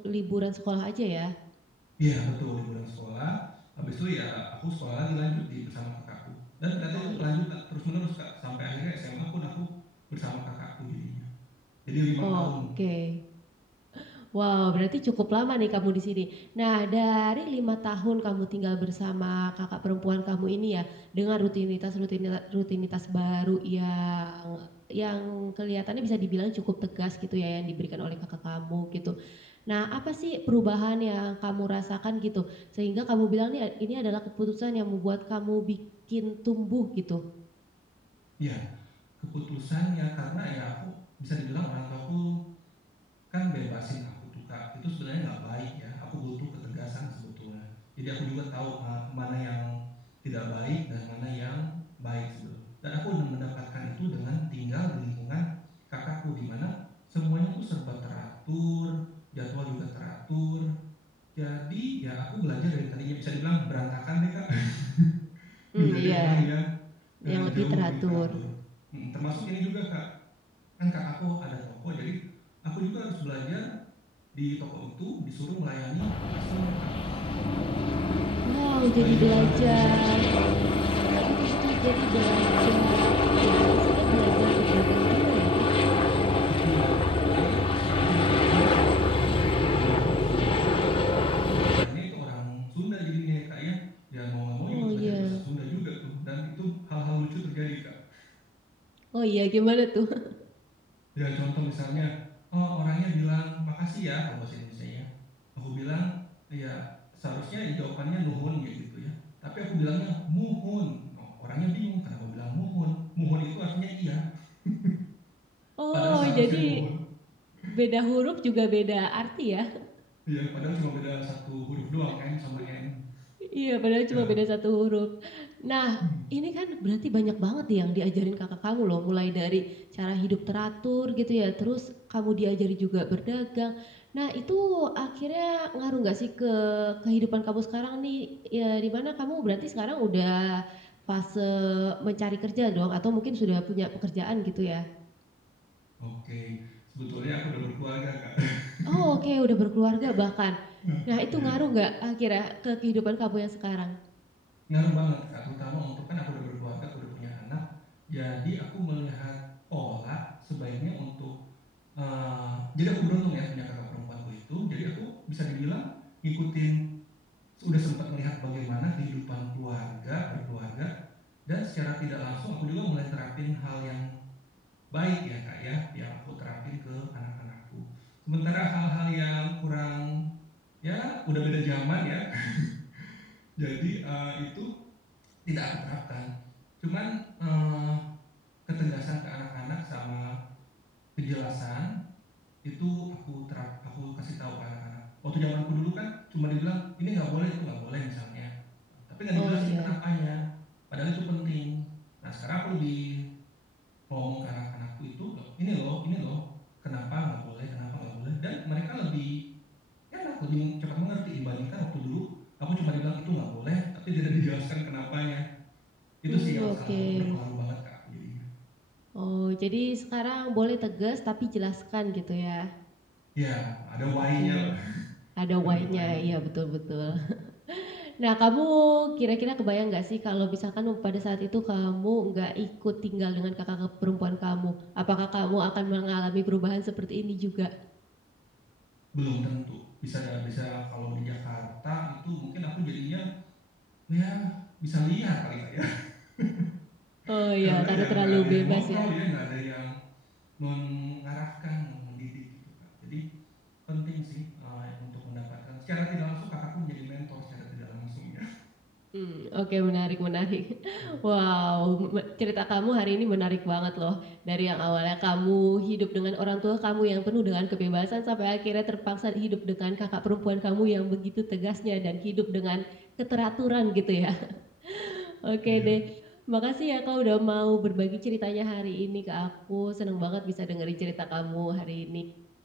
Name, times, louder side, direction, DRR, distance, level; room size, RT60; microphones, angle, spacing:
voice 1, 0.0-1.3 6.9-7.2 12.2-12.5 12.8-13.2 13.9-35.8 36.1-37.2 65.7-66.5 67.3-68.4 78.4-80.4 81.0-85.7 94.7-95.4 99.1-100.3 115.8-116.8 117.7-119.8 122.6-122.7 123.5-126.0 126.3-138.3 138.5-144.9 148.9-150.6 151.1-154.0 199.4-200.0 216.3-217.4 219.1-222.7 224.4-224.7 225.4-227.3 227.7-237.7 247.3-249.1 259.1-272.8 273.3-274.6 274.8-276.0 276.5-282.2, right 1 dB, 35° right, 5 dB, 1.8 m, -28 dB
voice 2, 2.0-3.4 3.8-9.7 10.1-11.2 11.9-12.7 38.4-38.8 39.2-40.9 41.2-42.4 43.3-47.7 48.0-49.8 50.2-55.5 55.9-56.7 57.1-59.0 59.3-60.8 61.3-65.1 65.4-66.7 67.2-68.5 68.9-70.0 70.8-72.2 72.6-73.8 74.3-77.3 79.0-80.0 80.6-81.0 86.5-89.3 89.7-91.0 91.5-93.8 94.1-98.3 101.2-102.1 102.5-105.1 105.6-106.1 106.5-106.8 107.1-109.1 109.4-114.4 114.8-114.9 115.9-117.0 117.5-117.8 120.3-123.0 124.1-124.3 126.0-126.2 146.0-149.2 150.0-150.2 150.8-151.6 154.7-157.6 158.1-159.4 159.7-161.3 161.9-165.9 166.2-166.8 167.6-170.9 171.5-174.2 174.9-180.3 180.8-184.7 185.4-186.3 186.8-188.0 188.7-190.4 191.2-192.0 192.6-198.5 198.9-200.5 200.9-201.9 202.2-203.3 204.1-206.4 206.8-209.4 210.1-212.2 212.6-215.5 216.2-218.4 223.3-225.0 225.6-226.3 227.1-227.2 239.1-239.8 240.0-243.3 244.1-246.6 247.2-250.0 250.6-252.4 253.0-253.2 253.9-258.5 261.0-261.1 275.7-276.0, left 1 dB, 75° left, -1 dB, 4.7 m, -32 dB
sound 1, 76.0-91.9, left 2 dB, 30° left, 0.6 m, -25 dB
18.5 x 17.5 x 3.9 m, 0.66 s
head